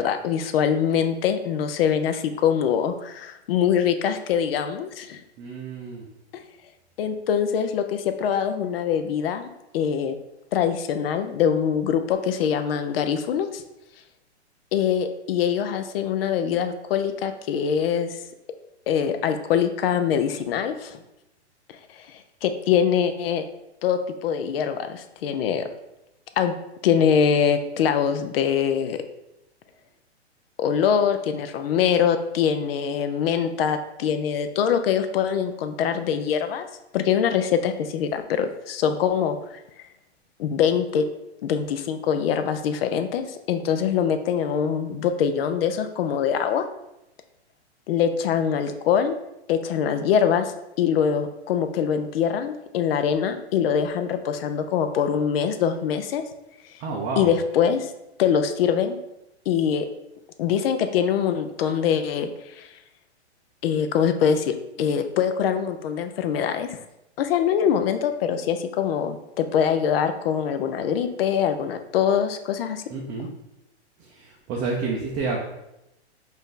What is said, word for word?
Visualmente no se ven así como muy ricas que digamos. Mm. Entonces lo que sí he probado es una bebida eh, tradicional de un grupo que se llaman garífunas. Eh, y ellos hacen una bebida alcohólica que es eh, alcohólica medicinal, que tiene todo tipo de hierbas. Tiene, tiene clavos de olor, tiene romero, tiene menta, tiene de todo lo que ellos puedan encontrar de hierbas, porque hay una receta específica, pero son como veinte, veinticinco hierbas diferentes. Entonces lo meten en un botellón de esos como de agua, le echan alcohol, echan las hierbas y luego como que lo entierran en la arena y lo dejan reposando como por un mes, dos meses. Oh, wow. Y después te lo sirven y dicen que tiene un montón de, eh, ¿cómo se puede decir? Eh, puede curar un montón de enfermedades. O sea, no en el momento, pero sí así como te puede ayudar con alguna gripe, alguna tos, cosas así. Uh-huh. Vos sabés que me hiciste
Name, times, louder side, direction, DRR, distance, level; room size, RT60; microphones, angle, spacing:
voice 1, 0.0-5.2 7.0-9.5 9.7-10.1 10.5-13.6 14.7-18.2 18.9-21.0 21.7-23.4 23.8-25.7 26.4-26.5 26.8-29.0 30.6-36.7 36.9-39.6 40.4-41.0 41.4-46.6 47.9-49.2 49.5-50.5 50.8-56.2 56.7-56.8 57.2-57.9 58.2-59.0 59.5-59.8 60.4-62.7 63.6-66.8 67.2-72.8, left 8 dB, 60° left, 8 dB, 0.6 m, -23 dB
voice 2, 5.4-6.1 56.8-57.3 72.9-73.3 74.1-75.4, right 4 dB, 20° right, -2 dB, 0.5 m, -29 dB
5.0 x 2.7 x 3.9 m, 0.88 s
hypercardioid pair, 135°, 34 cm